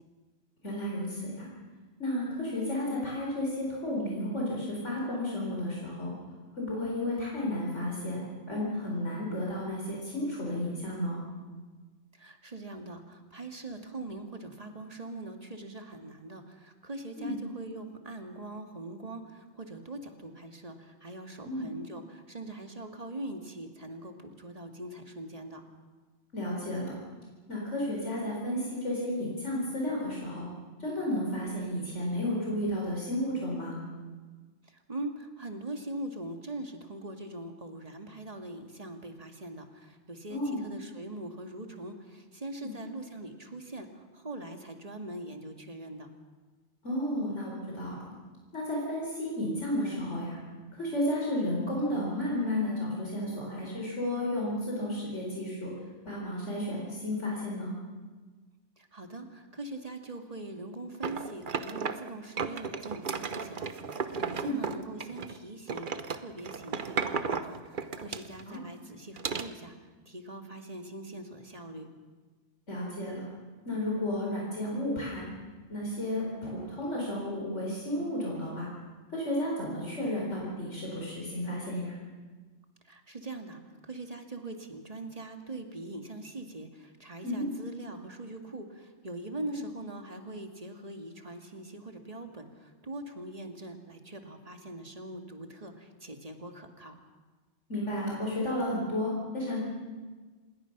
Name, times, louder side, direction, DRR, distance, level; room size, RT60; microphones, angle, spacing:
voice 1, 0.6-1.5 2.0-6.1 6.5-8.2 8.5-11.2 17.2-17.4 21.4-21.7 26.3-27.0 27.5-30.5 30.8-33.8 40.3-40.6 42.6-42.7 46.8-48.0 48.5-50.4 50.7-55.7 56.0-57.7 64.4-64.6 68.5-68.6 72.7-73.3 73.6-75.3 75.7-78.7 79.1-81.9 87.2-87.5 89.4-89.6 97.7-99.6, left 1 dB, 75° left, -3 dB, 4.8 m, -32 dB
voice 2, 12.1-25.6 34.6-46.1 58.8-71.9 82.8-97.0, right 2 dB, 30° right, 5 dB, 2.1 m, -42 dB
sound 1, 61.0-62.1 62.4-65.4 65.7-68.6 69.2-69.5, right 5 dB, 45° right, 1.0 m, -34 dB
26.5 x 21.0 x 6.1 m, 1.4 s
omnidirectional pair, 1.2 m